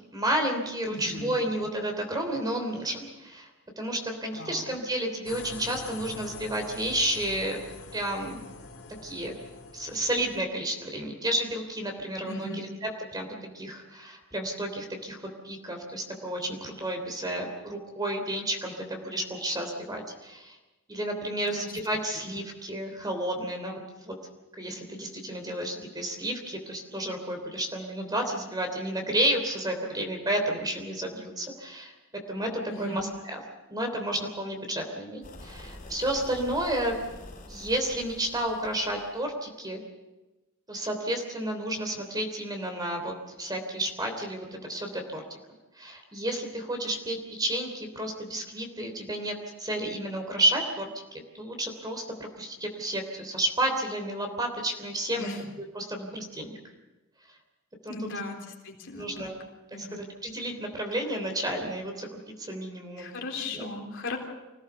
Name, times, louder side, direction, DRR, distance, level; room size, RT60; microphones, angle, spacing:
voice 1, 0.1-3.5 3.8-7.6 7.9-8.4 9.0-9.3 9.7-20.6 20.9-24.1 24.6-31.9 32.3-33.4 33.7-36.9 37.5-39.8 40.7-43.1 43.4-45.2 45.8-55.3 55.7-56.6 57.8-57.9 58.9-59.4 59.8-63.1 63.5-63.7, right 1 dB, 20° right, 3 dB, 3.3 m, -31 dB
voice 2, 0.9-1.4 4.4-4.6 12.2-12.6 21.3-21.7 22.1-22.3 32.7-33.0 55.2-55.4 57.9-58.4 58.6-59.3 59.7-60.0 63.0-64.2, left 2 dB, 60° left, 1 dB, 3.7 m, -37 dB
sound 1, 5.2-10.4, left 3 dB, 80° left, 3.1 m, -44 dB
sound 2, 35.2-39.2, left 1 dB, 40° left, 5.8 m, -46 dB
25.5 x 16.5 x 6.9 m, 1.1 s
head